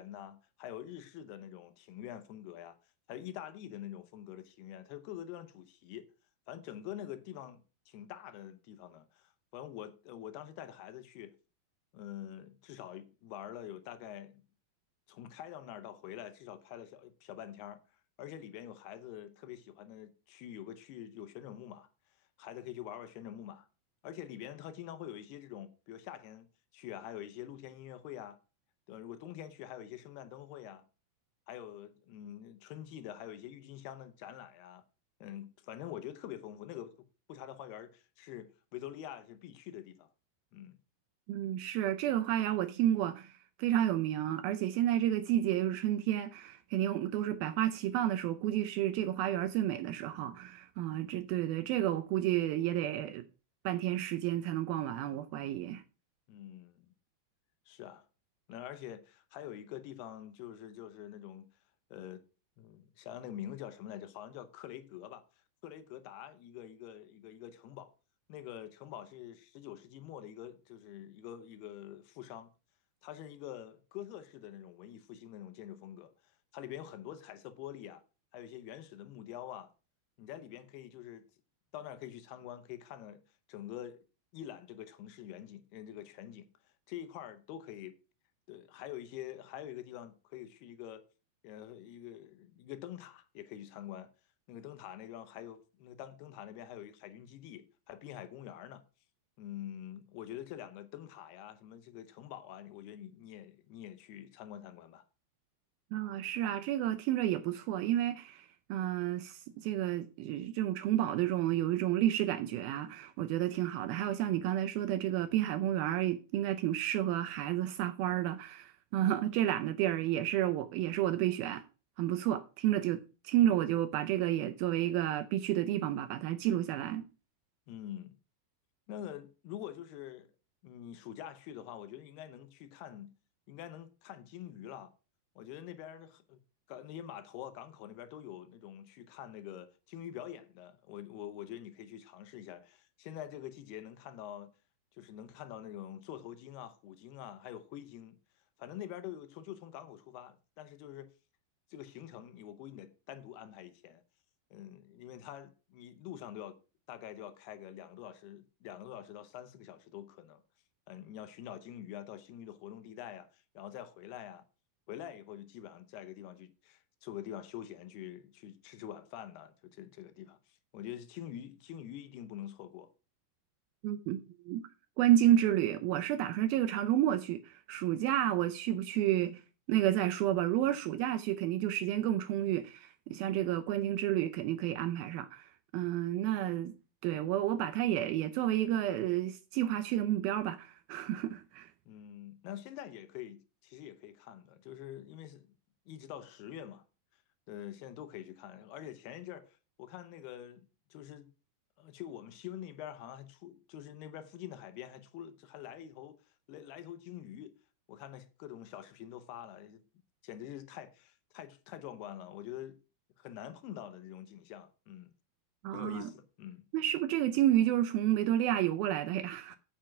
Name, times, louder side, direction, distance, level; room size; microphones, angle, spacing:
voice 1, 0.0-2.8 3.1-6.1 6.5-11.3 11.9-14.4 15.1-17.8 18.2-21.9 22.4-23.7 24.0-26.5 26.7-28.4 28.9-30.8 31.5-34.8 35.2-40.1 40.5-40.8 50.9-51.2 56.3-56.9 57.7-58.1 58.5-61.5 61.9-62.2 62.6-65.2 65.6-67.9 68.3-72.5 73.0-78.0 78.3-79.7 80.2-81.3 81.7-83.2 83.5-84.0 84.3-86.5 86.9-88.0 88.5-91.0 91.4-94.1 94.5-98.8 99.4-105.0 127.7-128.2 128.9-130.3 130.6-133.1 133.5-134.9 135.4-136.4 136.7-144.5 145.0-148.2 148.6-151.1 151.7-154.0 154.5-156.6 156.9-160.4 160.9-164.4 164.9-172.9 191.9-195.5 195.9-196.8 197.5-201.3 201.8-206.2 206.5-207.5 207.9-209.8 210.2-212.8 213.2-215.1 215.7-216.7 219.5-219.6, left 11 dB, 80° left, 2.8 m, -46 dB
voice 2, 41.3-53.2 53.7-55.8 105.9-121.6 122.0-127.1 173.8-174.6 175.0-179.4 179.7-186.7 187.0-191.7 215.6-216.1 216.7-219.6, right 12 dB, 80° right, 2.2 m, -31 dB
7.5 x 6.7 x 5.8 m
omnidirectional pair, 4.7 m